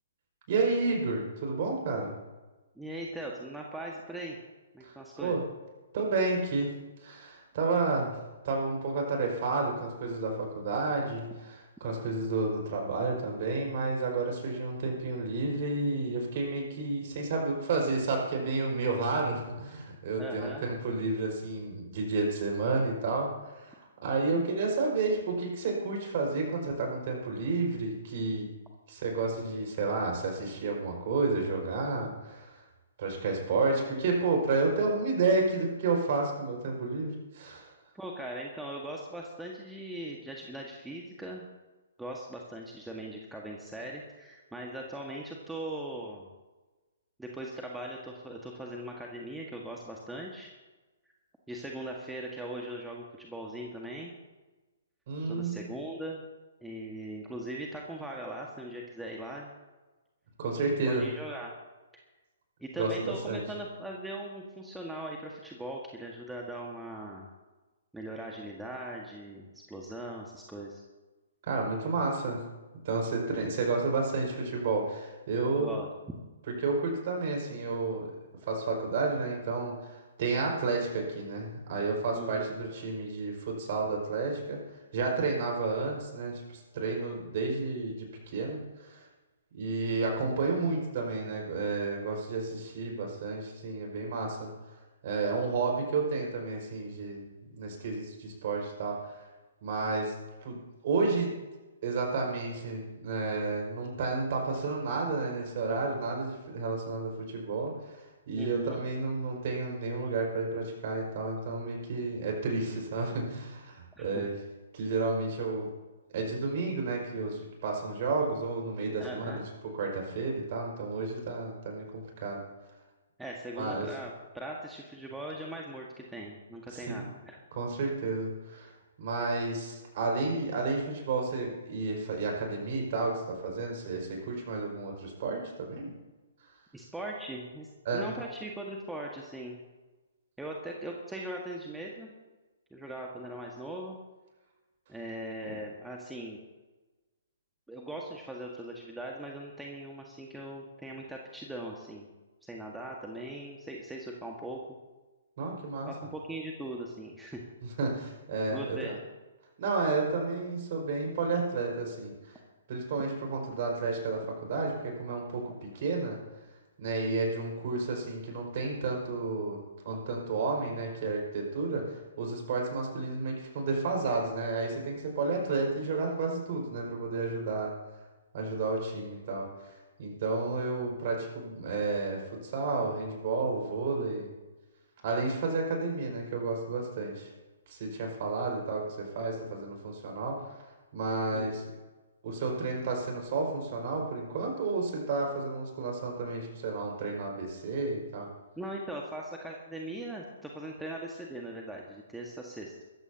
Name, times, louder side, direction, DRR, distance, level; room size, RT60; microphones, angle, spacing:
voice 1, 0.5-2.1 4.8-5.4 5.9-6.7 7.0-8.2 8.4-28.5 28.9-32.6 33.0-37.7 55.1-55.7 60.4-61.1 62.8-63.4 71.5-72.5 72.8-75.7 76.6-78.1 78.4-84.6 84.9-89.0 89.5-94.5 95.0-99.3 99.6-100.1 100.4-100.6 100.8-101.4 101.8-114.3 114.7-115.7 116.1-119.4 119.8-122.4 123.6-123.9 126.7-127.0 127.6-128.7 129.0-135.9 137.9-138.1 145.4-145.6 155.4-155.9 157.6-158.9 159.6-162.3 162.7-166.2 166.8-169.6 169.9-177.7 178.3-179.7 180.0-184.3 185.0-187.3 187.7-190.6 190.9-191.6 192.2-198.3, right 3 dB, 45° right, 1 dB, 5.3 m, -31 dB
voice 2, 2.7-4.4 4.7-5.4 20.2-20.6 37.9-41.4 42.0-46.3 47.2-50.5 51.5-54.1 55.3-56.2 56.6-59.5 60.9-61.5 62.6-67.3 67.9-70.8 75.6-76.2 82.1-82.5 108.3-108.8 114.0-114.2 119.0-119.4 123.2-127.4 136.7-139.6 140.4-142.1 142.7-144.0 144.9-146.4 147.7-152.1 152.4-154.6 155.9-157.4 158.5-159.0 191.3-191.5 198.6-202.7, right 1 dB, 5° right, -2 dB, 1.7 m, -40 dB
23.0 x 14.5 x 2.9 m, 1.2 s
figure-of-eight pair, 125°, 0 cm